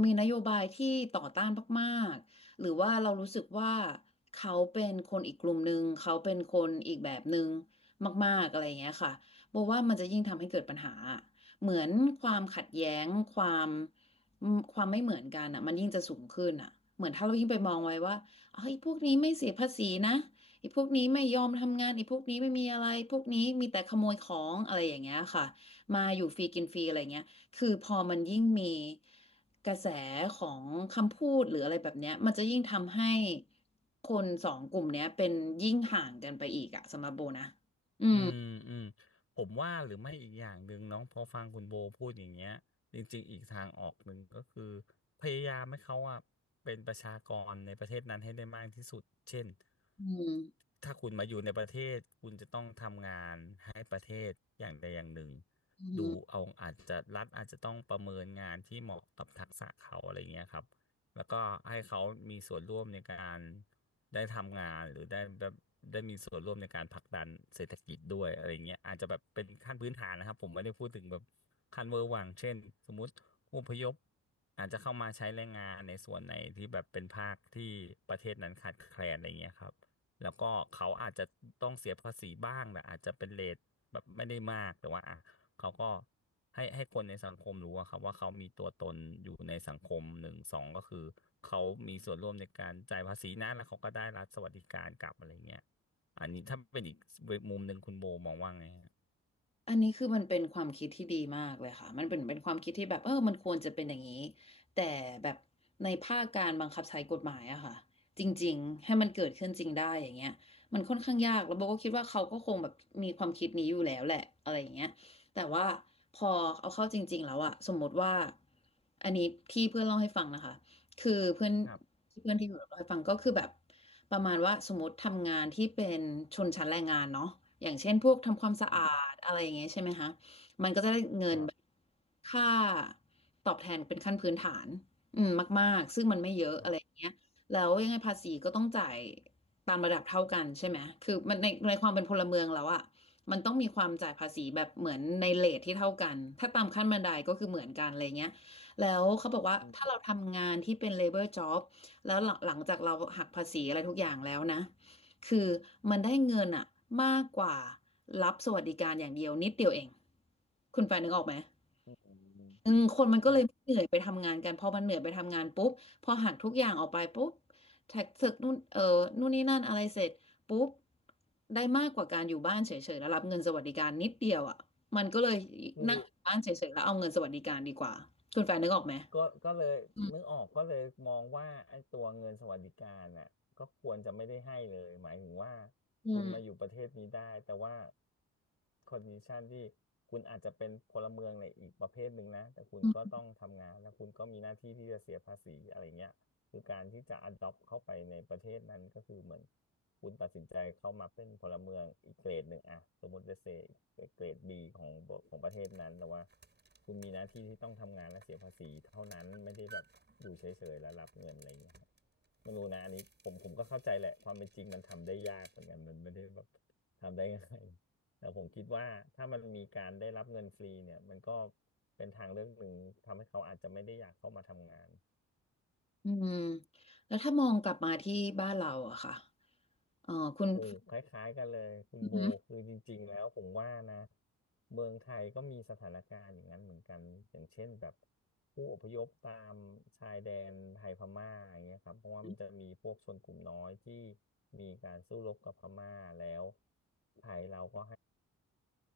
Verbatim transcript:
มีนโยบายที่ต่อต้านมากๆหรือว่าเรารู้สึกว่าเขาเป็นคนอีกกลุ่มหนึ่งเขาเป็นคนอีกแบบหนึ่งมากๆอะไรอย่างเงี้ยค่ะโบว่ามันจะยิ่งทำให้เกิดปัญหาเหมือนความขัดแย้งความอืมความไม่เหมือนกันอ่ะมันยิ่งจะสูงขึ้นอ่ะเหมือนถ้าเรายิ่งไปมองไว้ว่าเฮ้ยพวกนี้ไม่เสียภาษีนะไอ้พวกนี้ไม่ยอมทำงานไอ้พวกนี้ไม่มีอะไรพวกนี้มีแต่ขโมยของอะไรอย่างเงี้ยค่ะมาอยู่ฟรีกินฟรีอะไรเงี้ยคือพอมันยิ่งมีกระแสของคำพูดหรืออะไรแบบเนี้ยมันจะยิ่งทำให้คนสองกลุ่มเนี้ยเป็นยิ่งห่างกันไปอีกอะสำหรับโบนะอือืมมอืมผมว่าหรือไม่อีกอย่างหนึ่งเนาะพอฟังคุณโบพูดอย่างเงี้ยจริงๆอีกทางออกหนึ่งก็คือพยายามให้เขาอะเป็นประชากรในประเทศนั้นให้ได้มากที่สุดเช่นอืมถ้าคุณมาอยู่ในประเทศคุณจะต้องทำงานให้ประเทศอย่างใดอย่างหนึ่งอืดูมเอาอาจจะรัฐอาจจะต้องประเมินงานที่เหมาะกับทักษะเขาอะไรเงี้ยครับแล้วก็ให้เขามีส่วนร่วมในการได้ทำงานหรือได้แบบได้มีส่วนร่วมในการผลักดันเศรษฐกิจด้วยอะไรเงี้ยอาจจะแบบเป็นขั้นพื้นฐานนะครับผมไม่ได้พูดถึงแบบขั้นเวอร์วังเช่นสมมุติผู้อพยพอาจจะเข้ามาใช้แรงงานในส่วนไหนที่แบบเป็นภาคที่ประเทศนั้นขาดแคลนอะไรเงี้ยครับ แล้วก็เขาอาจจะต้องเสียภาษีบ้างแต่อาจจะเป็นเรทแบบไม่ได้มากแต่ว่าอ่ะเขาก็ให้ให้คนในสังคมรู้อะครับว่าเขามีตัวตนอยู่ในสังคมหนึ่งสองก็คือเขามีส่วนร่วมในการจ่ายภาษีนะแล้วเขาก็ได้รัฐสวัสดิการกลับอะไรเงี้ยอันนี้ถ้าเป็นอีกมุมหนึ่งคุณโบมองว่าไงฮะอันนี้คือมันเป็นความคิดที่ดีมากเลยค่ะมันเป็นเป็นความคิดที่แบบเออมันควรจะเป็นอย่างนี้แต่แบบในภาคการบังคับใช้กฎหมายอะค่ะจริงๆให้มันเกิดขึ้นจริงได้อย่างเงี้ยมันค่อนข้างยากแล้วโบก็คิดว่าเขาก็คงแบบมีความคิดนี้อยู่แล้วแหละอะไรอย่างเงี้ยแต่ว่าพอเอาเข้าจริงๆแล้วอะสมมติว่าอันนี้ที่เพื่อนเล่าให้ฟังนะคะคือเพื่อนครับที่เพื่อนที่อยู่เล่าให้ฟังก็คือแบบประมาณว่าสมมติทำงานที่เป็นชนชั้นแรงงานเนาะ อย่างเช่นพวกทำความสะอาดอะไรอย่างเงี้ยใช่ไหมคะมันก็จะได้เงินแบบค่าตอบแทนเป็นขั้นพื้นฐานอืมมากๆซึ่งมันไม่เยอะอะไรอย่างเงี้ยแล้วยังไงภาษีก็ต้องจ่ายตามระดับเท่ากันใช่ไหมคือมันในในความเป็นพลเมืองแล้วอะมันต้องมีความจ่ายภาษีแบบเหมือนในเรทที่เท่ากันถ้าตามขั้นบันไดก็คือเหมือนกันอะไรเงี้ยแล้วเขาบอกว่าถ้าเราทำงานที่เป็น labor job แล้วหลังหลังจากเราหักภาษีอะไรทุกอย่างแล้วนะ คือมันได้เงินอะมากกว่ารับสวัสดิการอย่างเดียวนิดเดียวเองคุณแฟนนึกออกไหมอืมอืมคนมันก็เลยไม่เหนื่อยไปทำงานกันพอมันเหนื่อยไปทำงานปุ๊บพอหักทุกอย่างออกไปปุ๊บแท็กศึกนู่นเออนู่นนี่นั่นอะไรเสร็จปุ๊บได้มากกว่าการอยู่บ้านเฉยๆแล้วรับเงินสวัสดิการนิดเดียวอ่ะมันก็เลยถูนั่งก อยู่บ้านเฉยๆแล้วเอาเงินสวัสดิการดีกว่าคุณแฟนนึกออกไหมก็ก็เลยอืมนึกออกก็เลยมองว่าไอ้ตัวเงินสวัสดิการน่ะก็ควรจะไม่ได้ให้เลยหมายถึงว่าคุณมาออืมยู่ประเทศนี้ได้แต่ว่าคอนดิชันที่คุณอาจจะเป็นพลเมืองในอีกประเภทหนึ่งนะแต่คุณก็ต้องทำงานแล้วคุณก็มีหน้าที่ที่จะเสียภาษีอะไรเงี้ยคือการที่จะ adopt เข้าไปในประเทศนั้นก็คือเหมือนคุณตัดสินใจเข้ามาเป็นพลเมืองอีกเกรดหนึ่งอะสมมติจะเซเกรด B ของของประเทศนั้นแต่ว่า คุณมีหน้าที่ที่ต้องทำงานและเสียภาษีเท่านั้นไม่ได้แบบอยู่เฉยๆแล้วรับเงินอะไรอย่างเงี้ยครับไม่รู้นะอันนี้ผมผมก็เข้าใจแหละความเป็นจริงมันทำได้ยากเหมือนกันมันไม่ได้แบบทำได้ง่ายแต่ผมคิดว่าถ้ามันมีการได้รับเงินฟรีเนี่ยมันก็เป็นทางเลือกหนึ่งทำให้เขาอาจจะไม่ได้อยากเข้ามาทำงานอืมแล้วถ้ามองกลับมาที่บ้านเราอะค่ะเออคุณโอ้คล้ายๆกันเลยคุณโบอือหือคือจริงๆแล้วผมว่านะเมืองไทยก็มีสถานการณ์อย่างนั้นเหมือนกันอย่างเช่นแบบผู้อพยพตามชายแดนไทยพม่าอย่างเงี้ยครับเพราะว่ามันจะมีพวกชนกลุ่มน้อยที่มีการสู้รบกับพม่าแล้วไทยเราก็ให้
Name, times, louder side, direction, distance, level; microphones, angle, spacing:
voice 1, 0.0-4.0 4.3-7.6 8.0-13.9 14.4-16.7 17.0-29.0 29.6-33.4 34.0-37.5 38.0-38.3 50.0-50.5 55.8-56.2 99.7-105.4 105.8-107.8 108.2-115.8 116.1-118.4 119.0-120.6 121.0-121.7 122.2-123.5 123.9-131.5 132.2-132.9 133.4-134.8 135.1-137.1 137.5-139.2 139.7-142.9 143.3-155.0 155.2-157.8 158.1-159.9 160.7-161.5 162.6-167.3 167.9-170.2 170.5-170.7 171.5-174.6 174.9-179.1 180.0-180.1 186.0-186.4 192.8-192.9 226.0-229.2 230.1-230.6 232.0-232.3 242.2-242.3, left 2 dB, 15° left, 2.5 m, -33 dB
voice 2, 38.1-39.1 39.4-42.6 42.9-44.8 45.2-46.2 46.6-49.6 50.8-55.4 55.9-60.7 61.2-63.6 64.1-71.2 71.7-74.0 74.6-79.7 80.2-83.6 83.9-86.0 86.5-91.1 91.4-95.6 96.2-98.9 121.6-121.8 128.7-128.8 131.3-131.5 136.6-136.7 149.6-149.7 161.9-162.6 163.3-163.4 175.8-176.1 179.1-183.3 183.6-185.7 186.1-187.9 188.9-189.7 190.1-196.1 196.5-199.5 200.0-203.7 204.0-206.3 206.9-209.8 210.2-211.8 212.4-216.4 217.0-217.8 218.2-221.5 222.0-225.0 230.5-234.1 234.7-237.9 238.6-244.2 244.5-246.5 247.2-248.0, left 4 dB, 35° left, 6.5 m, -42 dB
sound 1, 205.2-215.7, right 4 dB, 25° right, 7.3 m, -60 dB
hypercardioid pair, 40°, 38 cm